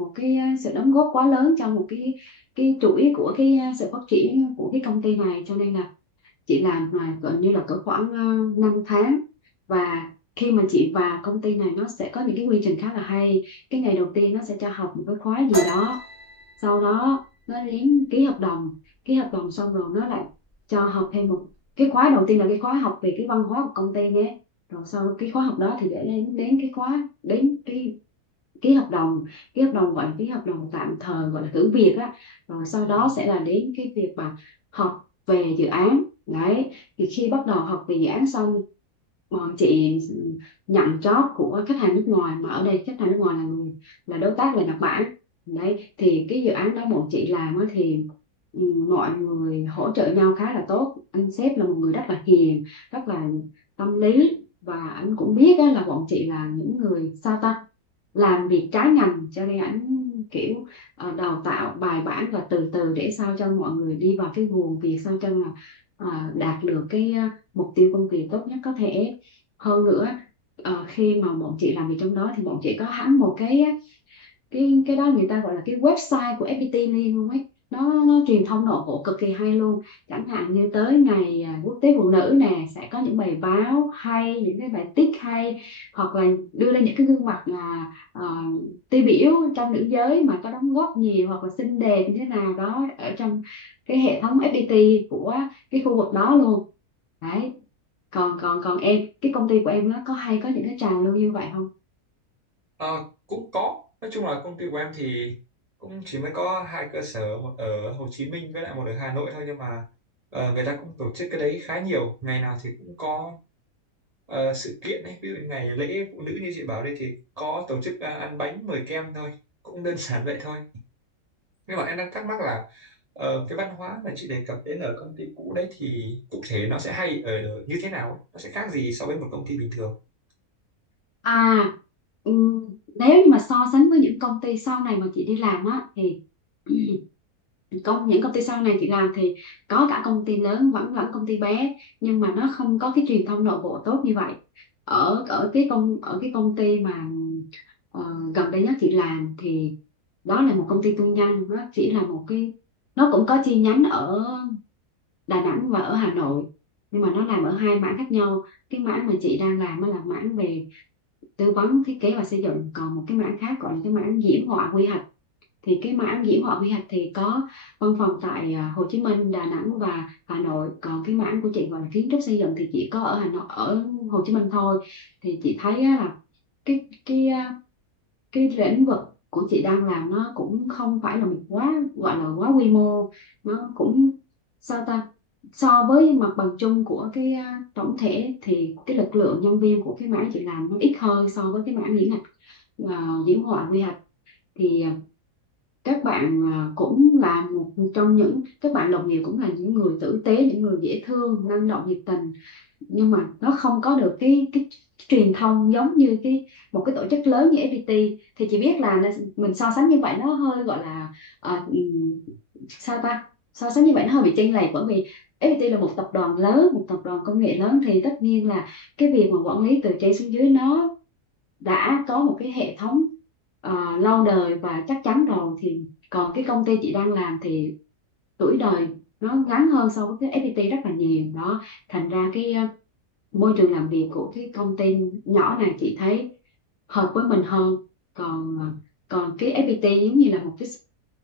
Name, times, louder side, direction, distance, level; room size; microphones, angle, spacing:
voice 1, 0.0-5.9 6.5-9.2 9.7-10.1 10.4-16.0 16.6-17.2 17.5-18.8 19.1-20.3 20.7-21.5 21.8-24.4 24.7-28.0 28.6-35.0 35.3-38.6 39.3-40.4 40.7-45.1 45.5-48.1 48.5-53.5 53.8-57.6 58.1-69.1 69.6-70.2 70.6-73.8 74.1-77.4 77.7-96.6 97.2-97.6 98.1-101.7 131.2-131.8 132.3-136.2 136.7-137.0 137.7-144.3 144.9-147.6 147.9-149.7 150.2-152.5 153.0-154.6 155.3-156.5 156.9-158.4 158.7-160.8 161.4-165.0 165.7-176.1 176.7-177.6 178.3-179.1 179.3-184.1 184.6-185.1 185.5-192.2 192.5-193.9 194.6-195.0 195.8-202.6 202.9-204.6 205.1-212.2 212.7-213.3 213.5-220.9 221.6-223.1 223.6-225.9 226.1-227.7 228.4-232.7 233.3-236.3 236.9-237.8 238.2-238.8 239.1-240.8, left 3 dB, 65° left, 0.9 m, -22 dB
sound 1, 15.5-19.0 19.3-19.6 20.0-20.5 20.8-21.5, right 2 dB, 40° left, 0.9 m, -35 dB
voice 2, 102.8-105.3 105.8-109.8 110.3-113.3 114.3-119.3 119.6-120.6 121.7-122.9 123.2-129.9, right 1 dB, 30° right, 0.9 m, -29 dB
2.8 x 2.7 x 3.6 m
omnidirectional pair, 1.7 m